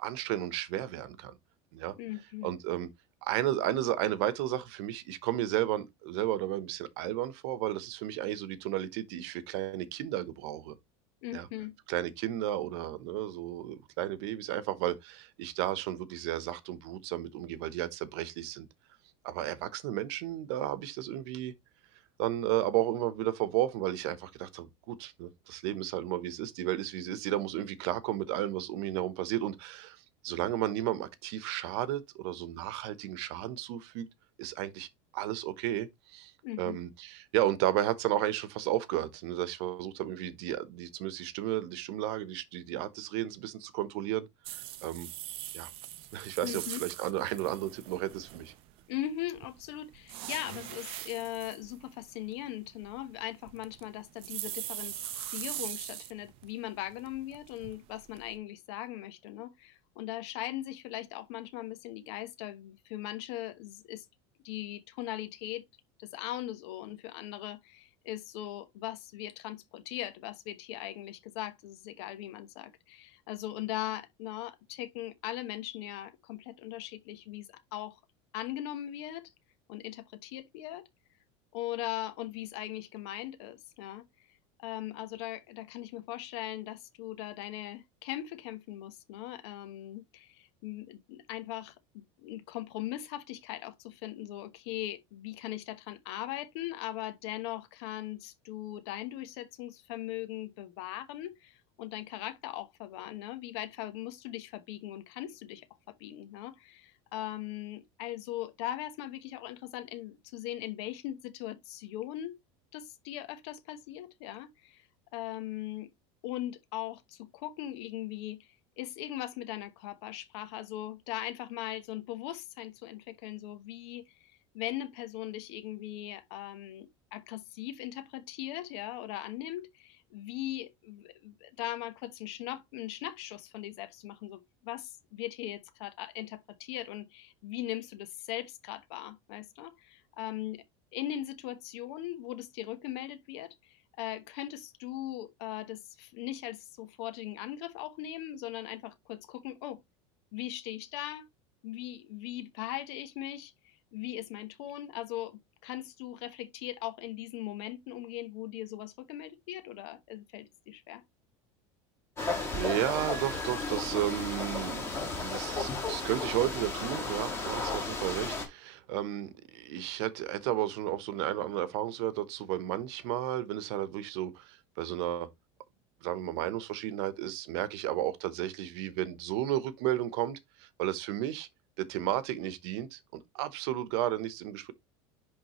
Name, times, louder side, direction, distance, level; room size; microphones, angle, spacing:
voice 1, 0.0-1.3 1.7-1.9 2.4-2.9 3.2-10.8 11.3-11.5 11.9-18.7 19.2-21.5 22.2-30.0 30.2-34.1 34.4-34.9 35.1-36.3 36.6-44.3 44.5-45.1 45.5-45.7 46.1-48.5 162.5-175.3 176.0-181.5 181.8-184.7, right 13 dB, 65° right, 0.9 m, -33 dB
voice 2, 2.0-2.5 11.2-11.8 36.4-36.8 46.4-46.8 48.9-64.0 64.4-65.6 66.0-78.0 78.3-79.3 79.7-80.9 81.5-84.1 84.6-112.4 112.7-114.9 115.1-115.9 116.2-124.1 124.5-140.6 140.9-149.8 150.3-151.3 151.6-161.0, left 14 dB, 65° left, 1.1 m, -40 dB
sound 1, 44.5-48.8 49.4-56.5 56.8-58.3, right 15 dB, 40° right, 0.5 m, -42 dB
sound 2, 162.2-168.5, left 3 dB, 15° left, 1.8 m, -34 dB
10.5 x 3.6 x 3.0 m
cardioid pair, 165°, 15 cm